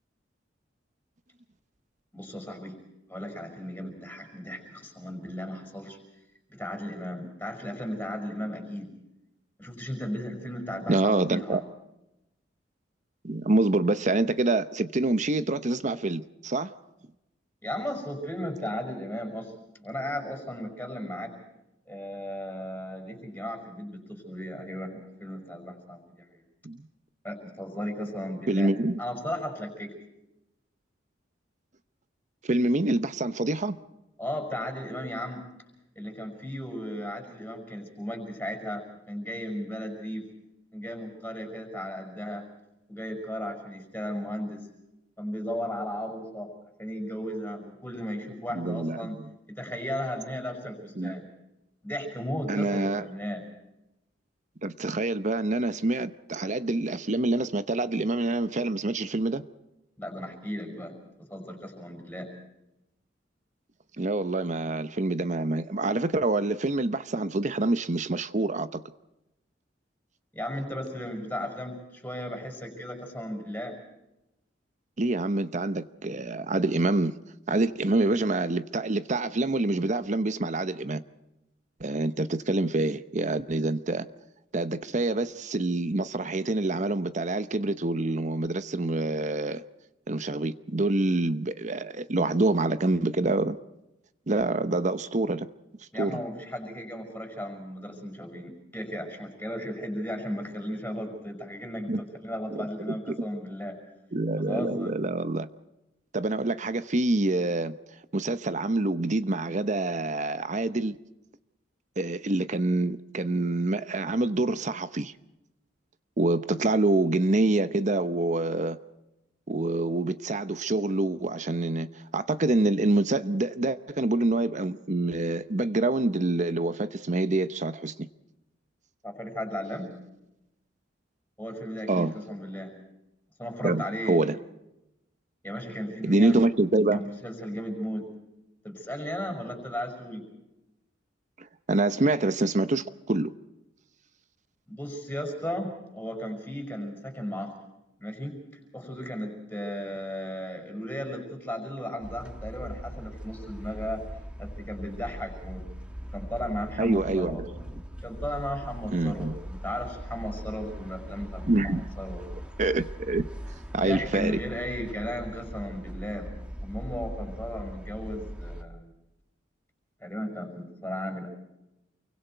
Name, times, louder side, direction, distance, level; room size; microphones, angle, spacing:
voice 1, 2.1-2.8 3.1-6.0 6.5-8.9 9.6-11.6 17.6-19.5 19.8-21.3 21.9-26.4 27.2-29.9 34.2-35.4 36.0-40.3 40.7-42.4 42.9-44.7 45.2-46.5 46.8-49.2 49.5-51.3 51.8-53.4 60.0-62.3 70.3-73.8 95.9-103.8 104.4-104.9 129.0-129.9 131.4-132.7 133.4-134.2 135.4-136.5 136.9-138.1 138.6-140.3 144.7-147.5 148.0-148.4 148.7-154.0 154.4-155.7 156.1-157.4 158.0-162.2 163.7-166.3 166.6-168.9 170.0-171.3, equal, 10° left, 5.7 m, -35 dB
voice 2, 10.9-11.6 13.2-16.7 26.6-26.9 28.5-29.0 32.4-33.8 48.5-49.3 51.0-51.1 52.5-53.1 54.6-59.4 64.0-68.8 75.0-77.1 77.5-81.0 81.8-84.1 84.5-89.6 90.1-93.6 94.3-95.5 96.0-96.2 101.9-102.0 102.5-103.2 104.1-105.5 106.1-107.7 108.1-111.0 112.0-115.1 116.2-118.8 119.5-127.9 131.9-132.2 133.6-134.4 136.0-137.0 141.4-143.3 156.8-157.4 158.9-159.3 161.5-161.9 162.6-163.2 163.7-164.4, right 2 dB, 40° right, 0.9 m, -26 dB
sound 1, 152.0-168.6, equal, 5° right, 1.7 m, -40 dB
29.0 x 24.0 x 4.6 m
head